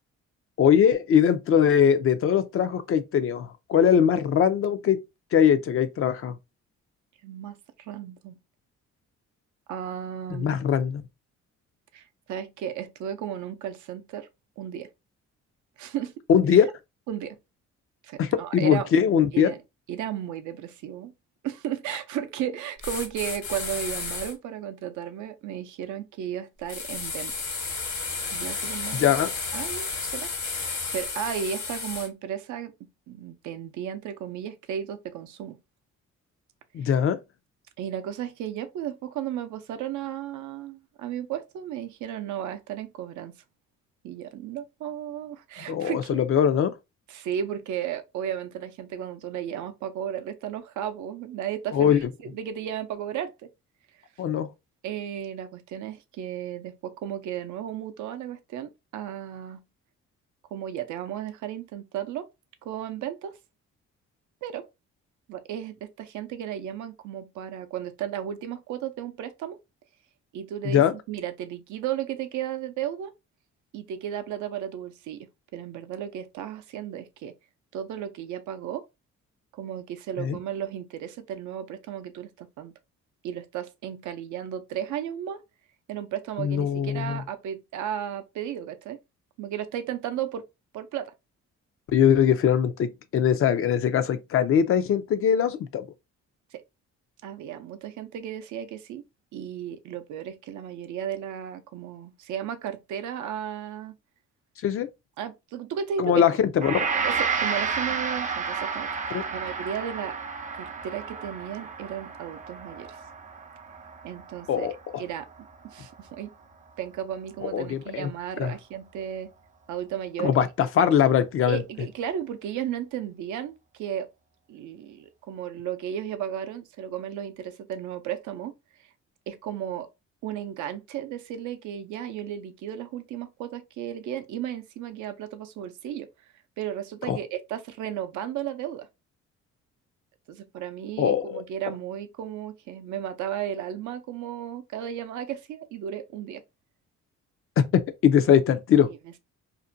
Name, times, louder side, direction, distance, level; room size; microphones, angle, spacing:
voice 1, 0.6-5.0 5.3-6.4 10.4-11.0 16.3-16.7 18.2-19.5 29.0-29.3 36.7-37.2 45.7-46.7 51.7-52.0 54.2-54.5 70.6-70.9 80.2-80.4 86.4-87.2 91.9-95.9 104.6-104.9 106.0-106.8 109.1-109.2 114.5-114.7 117.4-118.1 118.4-118.5 120.2-121.6 137.1-137.2 141.0-141.4 147.6-148.9, left 8 dB, 50° left, 0.4 m, -21 dB
voice 2, 7.2-8.4 9.7-10.6 11.9-14.3 14.6-14.9 15.8-16.1 16.5-16.7 17.1-17.4 18.0-18.9 19.3-19.6 19.9-21.1 21.4-27.6 28.3-29.2 29.5-30.3 30.6-35.6 36.8-37.0 37.8-43.4 44.0-46.2 47.1-53.5 53.9-54.1 54.8-59.6 60.5-62.3 62.6-63.4 64.4-64.7 65.3-69.6 70.3-73.1 73.7-77.4 77.7-78.9 79.5-82.7 83.2-85.4 85.9-89.0 89.4-90.5 90.7-91.1 96.5-96.6 97.2-99.0 99.3-103.9 105.2-106.3 106.9-110.2 110.5-113.0 114.0-116.3 116.8-119.3 119.7-120.4 121.4-124.1 124.5-128.9 129.3-129.9 130.2-138.9 140.3-146.4 149.0-149.2, right 10 dB, 75° right, 0.5 m, -34 dB
sound 1, 22.8-24.3 26.7-32.1, left 4 dB, 70° left, 1.2 m, -32 dB
Gong, 106.6-115.8, right 5 dB, 25° right, 0.4 m, -31 dB
2.5 x 2.1 x 2.5 m
cardioid pair, 90°, 30 cm